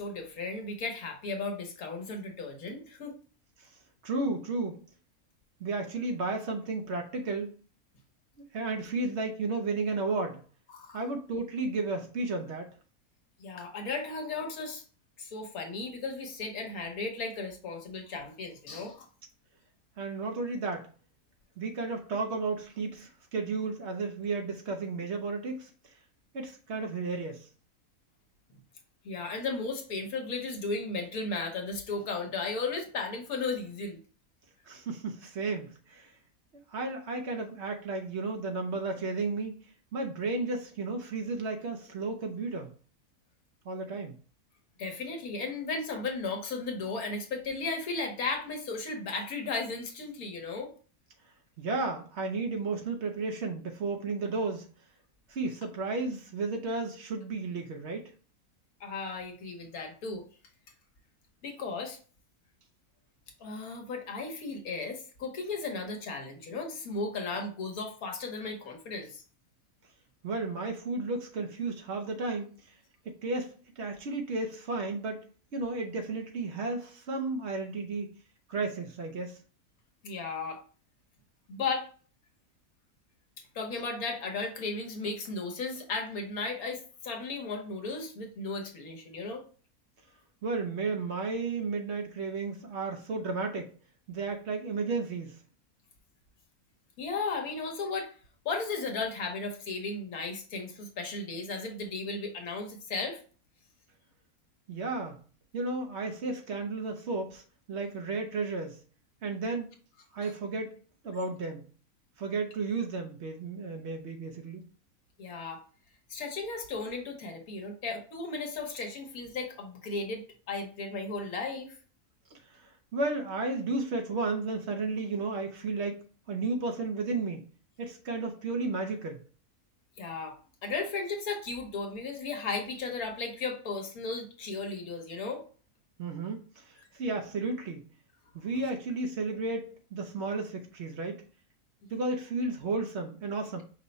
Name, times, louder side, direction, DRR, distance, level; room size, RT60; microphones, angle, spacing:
voice 1, 0.0-3.1 10.7-11.0 13.4-14.8 15.2-19.1 29.0-34.0 44.8-50.7 58.8-60.2 61.4-62.0 63.4-69.2 80.0-80.6 81.5-81.9 83.5-89.4 97.0-98.1 98.4-103.2 110.2-110.3 115.2-115.6 116.1-121.8 130.0-130.4 130.6-135.4, left 3 dB, 80° left, 3 dB, 1.4 m, -35 dB
voice 2, 4.0-4.8 5.6-7.5 8.5-10.4 10.9-12.7 20.0-20.9 21.6-25.7 26.3-27.5 34.7-36.1 36.7-39.6 39.9-42.7 43.7-44.1 51.6-54.7 55.3-58.1 70.2-72.5 73.0-75.2 75.5-78.1 78.5-79.4 90.4-93.7 94.1-95.4 104.7-105.2 105.5-107.4 107.7-108.8 109.2-109.7 110.1-110.8 111.0-111.7 112.2-114.6 122.3-127.4 127.8-129.2 136.0-137.9 138.3-141.2 141.9-143.6, right 3 dB, 60° right, 3 dB, 0.8 m, -33 dB
5.4 x 2.1 x 4.0 m, 0.39 s
omnidirectional pair, 1.5 m